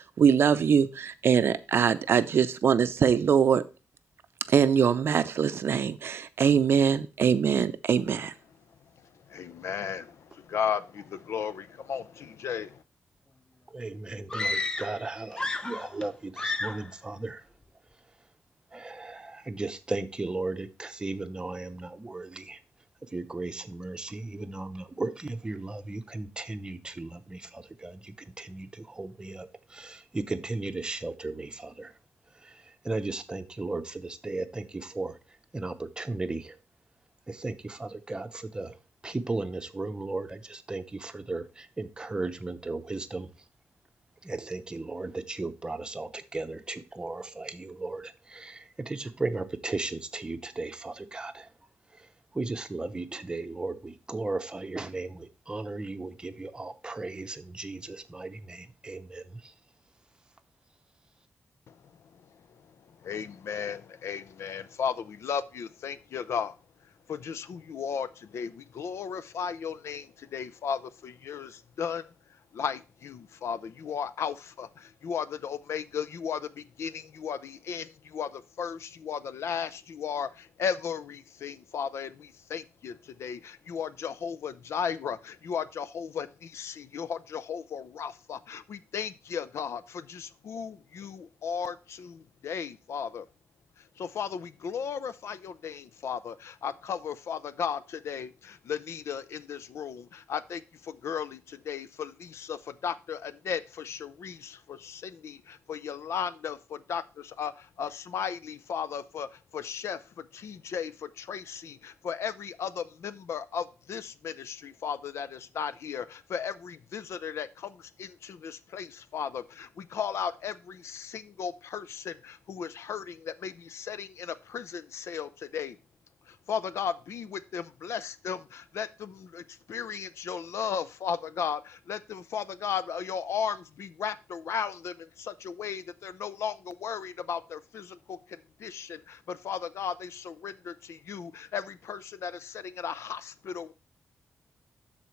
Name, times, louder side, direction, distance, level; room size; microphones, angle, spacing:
voice 1, 0.2-3.6 4.5-8.3, right 7 dB, 60° right, 0.5 m, -23 dB
voice 2, 9.3-12.8 63.0-66.5 67.1-72.1 72.5-93.3 94.0-109.3 109.5-125.8 126.5-143.7, left 7 dB, 75° left, 0.5 m, -35 dB
voice 3, 13.7-17.5 18.7-22.6 23.0-32.0 32.3-36.6 37.3-38.8 39.0-43.3 44.2-51.5 51.9-59.5, right 2 dB, 20° right, 0.7 m, -36 dB
sound 1, 14.3-15.0 15.3-16.1 16.4-16.9, left 2 dB, 15° left, 0.4 m, -31 dB
12.5 x 4.3 x 3.1 m
wide cardioid pair, 145°, 5 cm